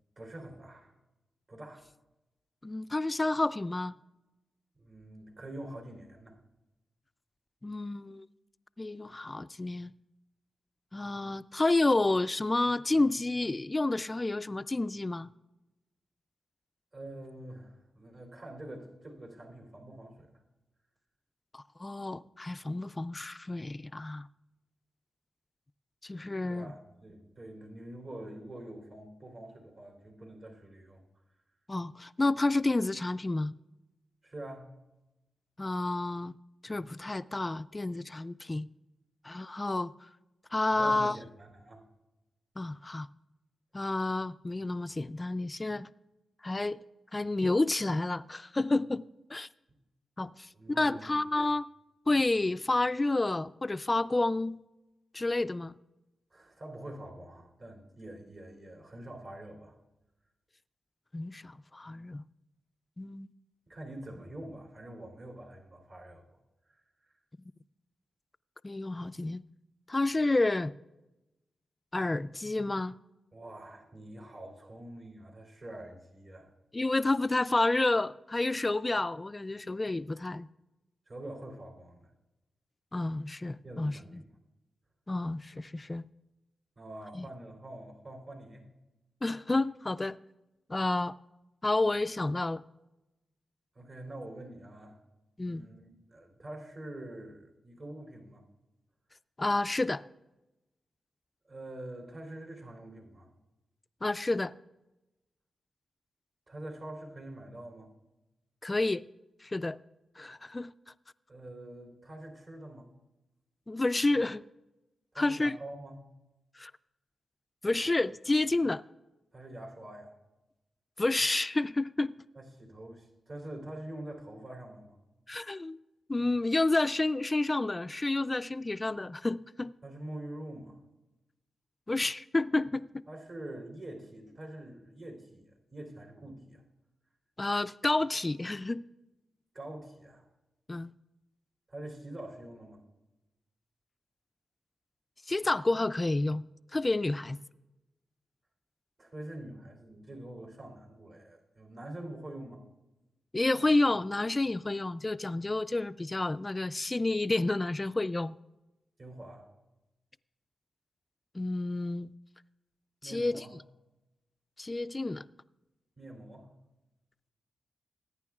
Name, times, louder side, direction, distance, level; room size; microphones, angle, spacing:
voice 1, 0.2-0.9 1.5-1.9 4.8-6.4 16.9-20.3 26.5-31.0 34.2-34.7 40.7-41.8 50.5-51.4 56.3-59.7 63.7-66.2 73.3-76.5 81.1-82.1 83.6-84.4 86.8-88.6 93.7-95.0 95.4-98.4 101.4-103.3 106.5-107.9 111.3-112.9 115.1-116.0 119.3-120.1 122.3-125.0 129.8-130.8 133.1-136.6 139.5-140.3 141.7-142.8 149.0-152.6 159.0-159.5 163.0-163.5 166.0-166.5, right 1 dB, 55° right, 3.3 m, -45 dB
voice 2, 2.6-3.9 7.6-8.3 8.8-9.9 10.9-15.3 21.5-24.3 26.0-26.7 31.7-33.5 35.6-36.4 36.6-38.7 39.2-39.9 40.5-41.2 42.6-43.1 43.7-45.9 46.4-46.8 47.1-49.0 49.3-49.5 50.2-51.7 52.1-54.6 55.1-55.8 61.1-62.3 63.0-63.3 68.6-69.4 69.9-70.7 71.9-73.0 76.7-80.5 82.9-84.2 85.1-86.0 87.2-87.3 89.2-90.2 90.7-91.1 91.6-92.6 95.4-95.7 99.4-100.0 104.0-104.5 108.6-109.0 109.4-109.8 110.2-110.7 113.7-114.4 115.2-115.6 116.6-116.7 117.6-118.8 121.0-122.2 125.3-125.8 126.1-129.7 131.9-132.9 137.4-138.8 140.7-140.9 145.3-146.4 146.7-147.4 153.3-158.3 161.3-162.1 163.0-163.4 164.6-165.2, left 2 dB, 25° left, 0.3 m, -30 dB
20.0 x 9.5 x 2.4 m
cardioid pair, 55°, 0 cm